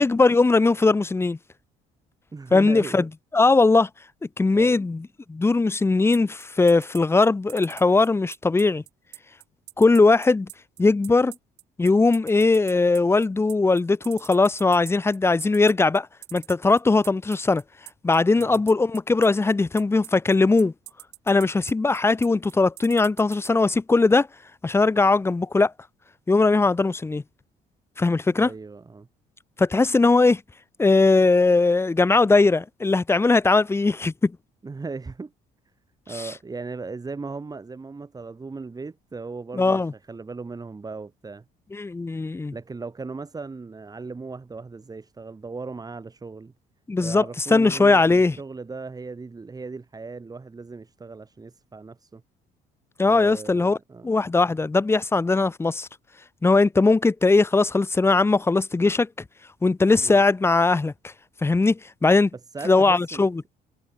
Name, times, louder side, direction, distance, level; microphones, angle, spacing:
voice 1, 0.0-1.4 2.5-3.1 3.3-3.9 4.4-8.8 9.8-10.5 10.8-11.3 11.8-16.1 16.3-17.6 18.0-20.7 21.3-24.3 24.6-25.7 26.3-27.2 28.0-28.5 29.6-30.4 30.8-34.3 39.5-39.9 41.7-42.5 46.9-48.3 53.0-53.8 54.0-55.9 56.4-59.1 59.6-61.1 61.4-62.3 62.6-63.4, left 3 dB, 15° left, 0.8 m, -20 dB
voice 2, 2.3-3.1 4.5-4.8 18.4-18.6 28.3-29.1 34.6-35.3 36.1-41.5 42.5-46.5 47.0-52.2 53.1-54.1 60.0-60.2 62.5-63.2, right 4 dB, 20° right, 6.2 m, -37 dB
sound 1, 6.1-23.5, right 18 dB, 85° right, 5.0 m, -42 dB
cardioid pair, 110°, 17 cm